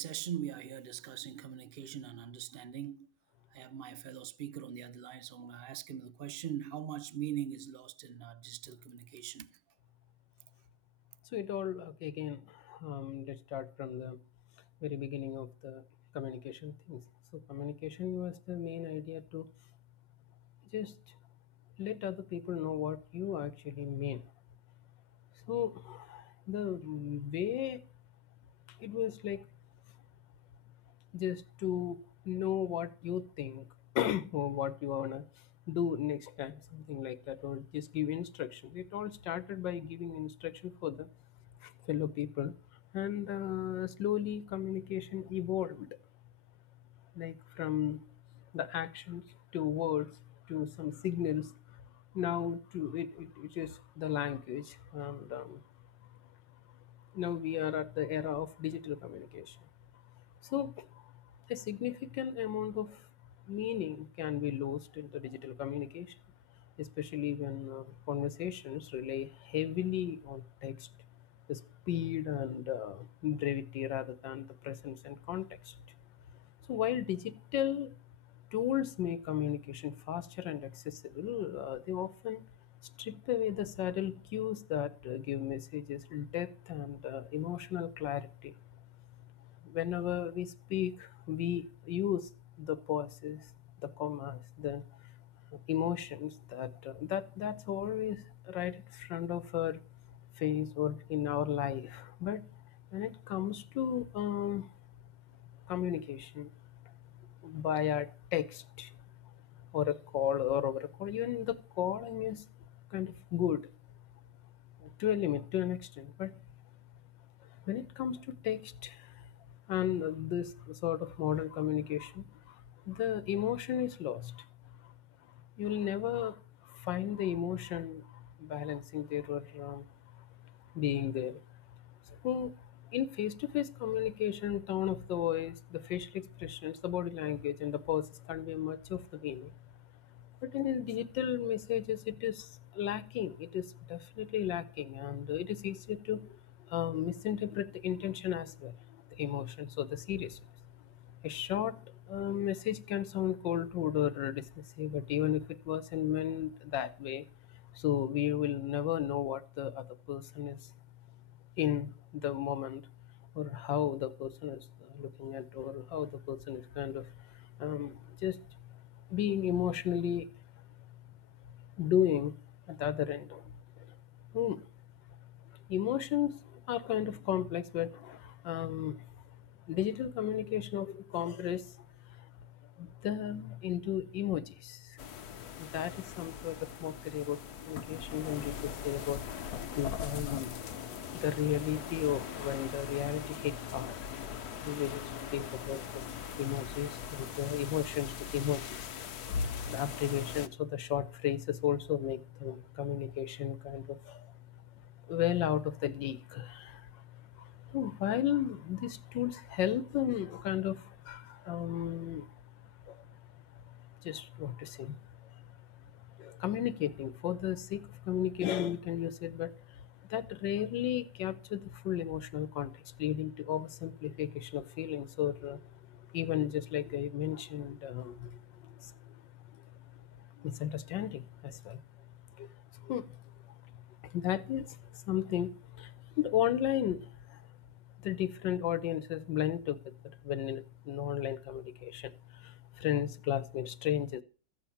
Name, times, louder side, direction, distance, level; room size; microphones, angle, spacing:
voice 1, 0.0-3.1 3.5-9.5, right 11 dB, 70° right, 0.5 m, -41 dB
voice 2, 11.3-14.2 14.8-15.8 16.1-17.0 17.3-19.4 20.7-20.9 21.8-24.2 25.5-27.8 28.8-29.5 31.1-32.0 32.2-33.7 33.9-35.2 35.7-41.1 41.6-42.5 42.9-45.9 47.1-48.0 48.5-49.2 49.5-50.2 50.5-51.5 52.1-55.6 57.1-59.6 60.4-60.9 61.5-63.0 63.5-66.1 66.8-70.9 71.5-71.6 71.9-75.7 76.7-77.9 78.5-82.4 83.0-88.5 89.6-92.3 92.6-93.4 93.8-94.8 95.5-99.8 100.4-102.5 102.9-104.7 105.7-106.5 107.4-108.9 109.7-112.4 112.9-113.7 114.8-116.4 117.7-119.2 119.7-122.6 122.9-124.4 125.6-129.8 130.7-131.4 132.2-132.5 132.9-139.5 140.4-146.4 146.7-150.4 151.2-157.2 157.7-160.7 161.6-162.9 163.3-167.1 167.6-168.4 169.1-170.3 171.8-172.4 172.7-173.5 174.3-174.6 175.7-179.1 179.7-181.8 182.1-182.2 182.8-185.0 185.6-190.5 191.1-194.0 194.6-196.1 196.4-198.9 199.2-204.3 205.1-207.0 207.4-212.3 212.9-213.1 214.0-215.0 215.2-215.3 216.2-219.8 220.1-225.6 226.1-229.1 229.5-229.6 230.4-231.8 232.4-232.5 232.8-233.2 233.5-233.6 234.0-237.4 238.0-244.2, left 11 dB, 90° left, 1.5 m, -34 dB
sound 1, 185.0-200.5, left 9 dB, 65° left, 1.2 m, -41 dB
14.0 x 8.8 x 5.7 m
omnidirectional pair, 1.9 m